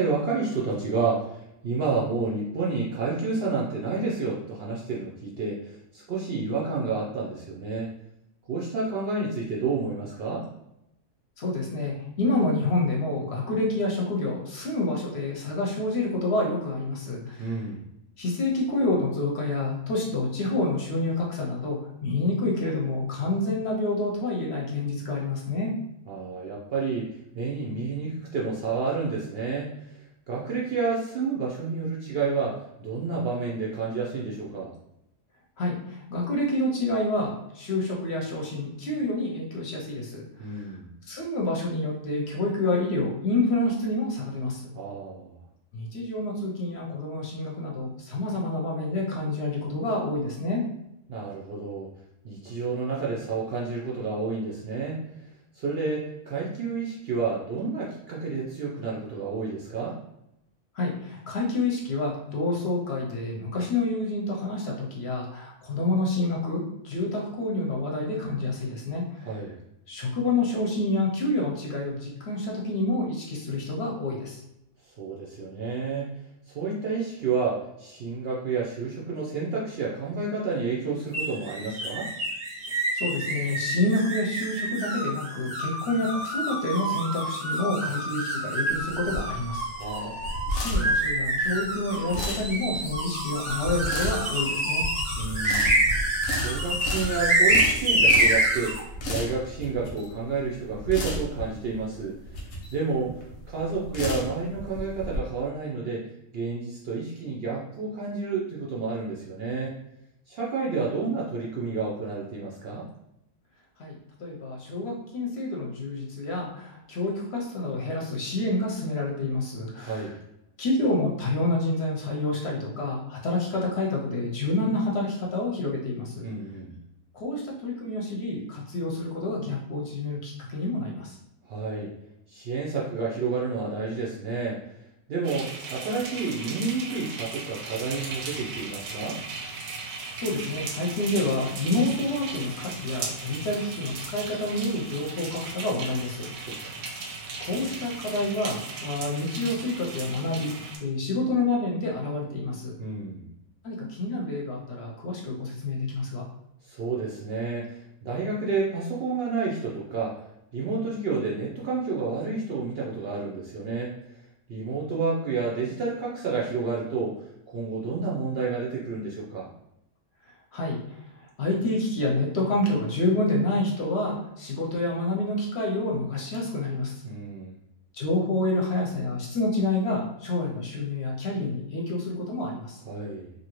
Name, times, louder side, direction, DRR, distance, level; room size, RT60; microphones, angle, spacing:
voice 1, 0.0-7.9 8.5-10.5 17.4-17.8 26.1-34.7 40.4-40.9 44.7-45.3 51.1-51.9 52.2-55.0 55.5-60.0 69.2-69.6 75.0-76.1 76.5-82.1 89.8-90.3 95.2-95.8 96.3-102.4 102.7-106.0 106.3-109.7 110.3-112.8 119.8-120.2 126.2-126.8 131.5-131.9 132.3-134.6 135.1-139.2 146.4-146.8 152.8-153.3 156.6-160.2 160.5-164.2 164.5-167.1 167.5-169.5 177.0-177.5 182.9-183.3, right 4 dB, 65° right, -4 dB, 0.6 m, -30 dB
voice 2, 11.4-17.6 18.2-25.7 35.6-40.8 41.1-44.6 45.7-50.6 60.7-69.3 69.9-74.4 82.9-89.7 90.5-94.8 113.8-120.1 120.6-126.3 127.1-131.2 140.2-146.7 147.4-152.8 153.6-156.2 170.5-171.0 171.4-176.9 177.9-182.8, left 2 dB, 60° left, -1 dB, 0.8 m, -28 dB
sound 1, 81.1-98.8, right 1 dB, 25° right, 0.9 m, -27 dB
sound 2, 88.7-105.2, left 1 dB, 90° left, 1.1 m, -33 dB
sound 3, 135.2-150.8, right 4 dB, 90° right, 1.0 m, -37 dB
2.7 x 2.6 x 2.9 m, 0.83 s
omnidirectional pair, 1.4 m